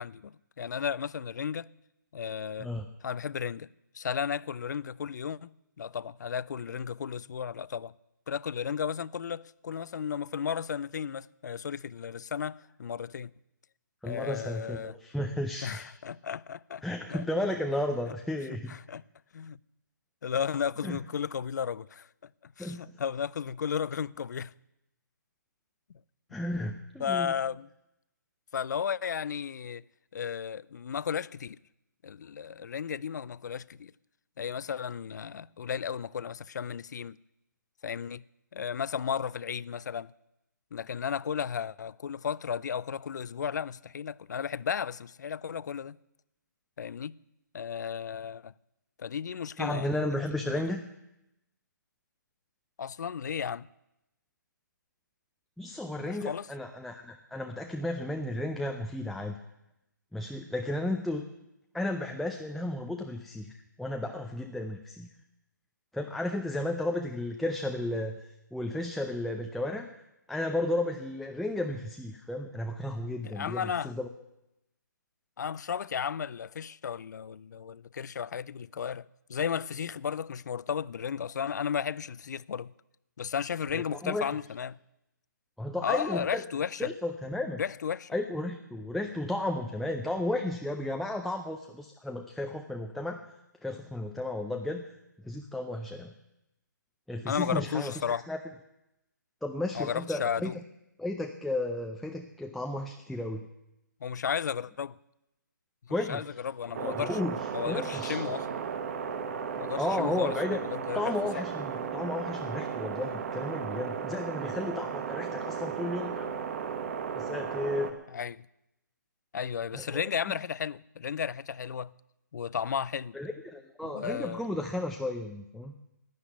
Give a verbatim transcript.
عندي برضه يعني انا مثلا الرنجه، آه اه. انا بحب الرنجه، بس هل انا اكل رنجه كل يوم؟ لا طبعا. هل اكل رنجه كل اسبوع؟ لا طبعا. ممكن اكل رنجه مثلا كل كل مثلا لما في المره سنتين مثلا، آه سوري، في السنه مرتين. في المرة سنتين آه... ماشي. انت مالك النهارده في ايه؟ لا، ناخذ من كل قبيله رجل. او ناخذ من كل رجل قبيله. ف فاللي هو يعني آه، ما كلهاش كتير. ال- الرنجة دي ما ما كلهاش كتير. هي مثلا آه، قليل قوي ما كلها مثلا في شم النسيم، فاهمني؟ آه، مثلا مرة في العيد مثلا. لكن انا اكلها كل فترة دي او اكلها كل اسبوع، لا مستحيل اكل. انا بحبها بس مستحيل اكلها كل ده، فاهمني؟ آه، فدي دي مشكلة تعرف ان انا ما يعني. بحبش الرنجة. اصلا ليه يا عم؟ بص، هو مش الرنجة خالص. انا انا انا انا متأكد مية في المية ان الرنجة مفيدة عادي. ماشي، لكن انا انتوا انا ما بحبهاش لانها مربوطة بالفسيخ، وانا بقرف جدا من الفسيخ. فاهم؟ عارف انت زي ما انت رابط الكرشه بال والفشه بال... بالكوارع، انا برضو رابط الرنجه بالفسيخ. فاهم؟ انا بكرهه يا جدا عم بجد الفسيخ انا، ده. انا مش رابط يا عم الفشه وال- وال- والكرشه والحاجات دي بالكوارع، زي ما الفسيخ برضك مش مرتبط بالرنج اصلا. انا أنا ما بحبش الفسيخ برضك، بس انا شايف الرنج طعمه مختلف عنه وحش. تمام. ما هو طع... ايوه اه ريحته مختلف وحشه. مختلفه تماما. ريحته وحشه. ايوه، وريحته وريحته وطعمه كمان طعمه وحش يا جماعه. طعمه، بص بص، احنا كفايه خوف من المجتمع. كفايه خوف من المجتمع والله بجد. الفسيخ طعمه وحش يا جماعه. انا ما الفسيخ مش جربتوش حاجه، مفيش حاجه اسمها الصراحه. فسيخ. طب ماشي، ما يبقى انت جربتش ادوق. فايتك فايتك آه، فايتك طعم وحش كتير قوي. ومش عايز اجربه. مش وحش. عايز اجربه، انا ما بقدرش. ما وحش بقدرش وحش. اشمه اصلا. ما بقدرش اه، اشمه هو خالص بعيد. بجد طعمه ريحته اوحش صعبه. من طعمه اوحش من ريحته والله كلامك بجد. زائد انه بيخلي طعمك ريحتك اصلا طول اليوم. يا ساتر. ايوه ايوه أيوة. بس الرنجه يا عم ريحتها حلوه، الرنجه ريحتها حلوه وطعمها حلو. الرنجة اه الرنجة و... بتكون مدخنة شوية يعني، فاهم؟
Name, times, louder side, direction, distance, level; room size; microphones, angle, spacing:
voice 1, 0.0-1.7 2.1-2.7 3.0-3.7 3.9-7.9 8.3-13.3 14.0-14.9 15.6-16.8 17.1-17.2 18.5-19.0 19.3-19.6 20.2-22.1 22.4-24.5 26.3-26.4 27.0-27.7 28.5-29.8 30.1-31.6 32.0-33.9 34.4-37.2 37.8-38.2 38.5-40.1 40.7-46.0 46.8-47.2 47.5-48.5 49.0-50.2 50.5-50.7 52.8-53.7 56.0-56.5 73.3-73.9 75.4-82.7 83.2-84.8 85.8-86.9 87.6-88.1 97.3-98.2 99.7-100.6 104.0-105.0 105.8-107.2 107.5-108.6 109.6-111.4 118.1-118.5 119.3-121.9 122.3-123.2 123.8-124.4, left 7 dB, 60° left, 0.4 m, -34 dB
voice 2, 14.0-15.9 16.8-18.7 20.8-21.0 22.6-22.8 26.3-27.3 49.6-50.8 55.6-59.4 60.1-61.3 61.7-63.5 63.8-65.1 65.9-68.2 68.5-69.9 70.3-74.1 83.7-84.3 85.6-86.4 86.8-87.6 88.1-93.2 93.6-94.8 95.2-96.1 97.1-98.4 99.4-100.5 101.0-103.4 105.9-106.2 106.8-107.3 107.7-108.2 109.8-110.6 110.9-116.3 117.1-117.9 119.7-120.0 123.1-125.7, left 1 dB, ahead, 0.5 m, -33 dB
sound 1, 106.7-117.9, right 7 dB, 45° right, 1.4 m, -35 dB
11.5 x 9.8 x 9.6 m
hypercardioid pair, 145°, 10 cm